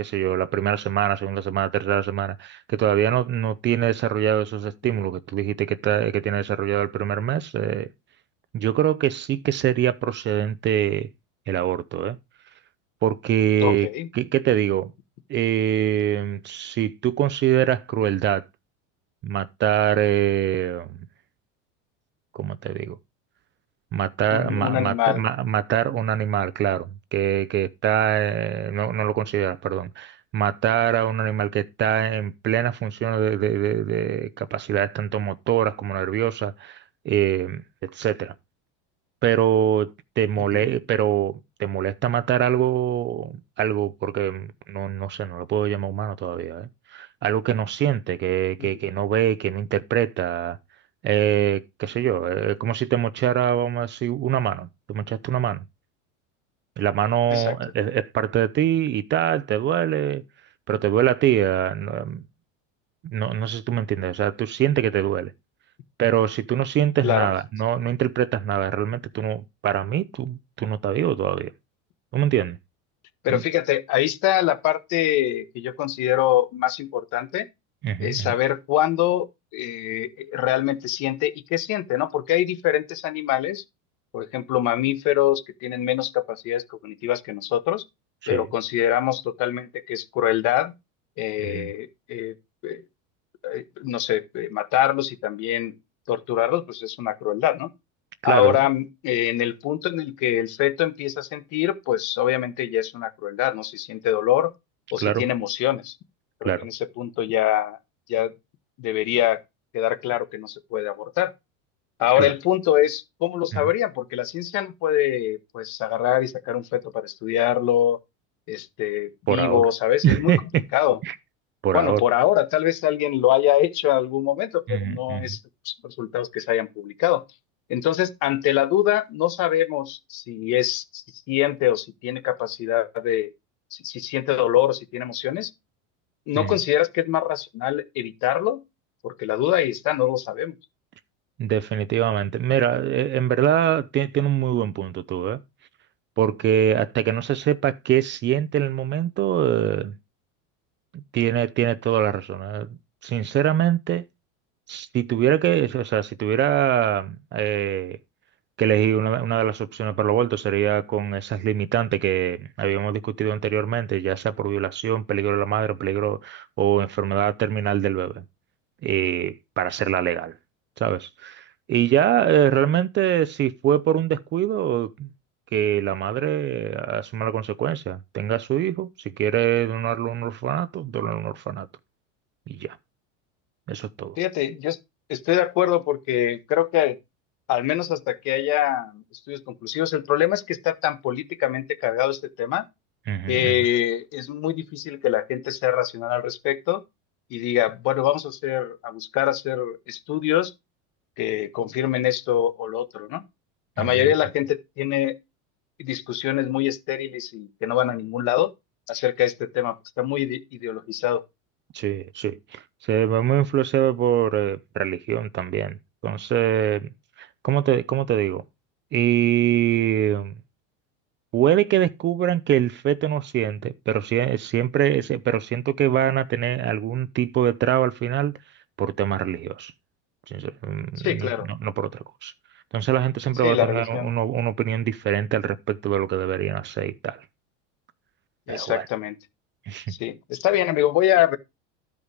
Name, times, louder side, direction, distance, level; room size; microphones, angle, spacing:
voice 1, 0.0-7.9 8.5-11.1 11.5-12.2 13.0-13.9 14.1-14.9 15.3-18.4 19.2-20.9 22.4-23.0 23.9-38.3 39.2-50.6 51.0-55.6 56.8-60.2 60.7-62.2 63.0-65.3 66.0-71.5 72.1-72.6 73.3-73.4 77.8-78.3 88.3-88.5 91.4-91.7 98.2-98.6 105.0-105.2 106.4-106.7 112.2-112.3 113.5-113.6 119.3-119.6 120.0-120.4 121.0-121.1 121.6-122.0 124.7-125.4 136.3-136.5 141.4-145.4 146.2-149.9 150.9-152.7 153.0-154.0 154.7-158.0 158.6-168.2 168.8-170.3 170.8-175.1 175.5-178.9 179.2-181.7 182.5-182.8 183.7-184.2 193.1-193.6 203.8-203.9 211.7-215.8 216.0-216.9 217.2-218.4 218.9-220.3 221.3-228.3 228.8-229.7 230.3-232.3 232.7-237.2 238.5-238.9 239.7-239.9, right 11 dB, 30° right, 0.5 m, -23 dB
voice 2, 13.6-14.1 24.3-25.2 40.5-40.6 48.6-48.7 57.3-57.6 67.0-67.3 73.2-77.5 78.0-79.3 79.5-83.6 84.1-87.8 88.3-90.7 91.2-92.3 92.6-92.8 93.4-95.7 96.1-97.7 98.2-104.5 104.9-105.9 106.4-107.8 108.1-108.3 108.8-109.4 109.7-111.3 112.0-118.0 118.5-120.3 120.7-121.0 121.7-125.4 125.6-127.2 127.7-133.3 133.7-135.5 136.3-138.6 139.0-140.5 184.2-184.8 185.1-187.0 187.5-192.6 193.3-196.8 197.3-200.5 201.2-203.2 203.8-205.1 205.8-208.5 208.9-211.2 231.0-231.5 233.4-234.1 238.5-239.2 239.9-241.4, left 13 dB, 50° left, 1.1 m, -24 dB
12.0 x 5.2 x 4.7 m
supercardioid pair, 125°, 38 cm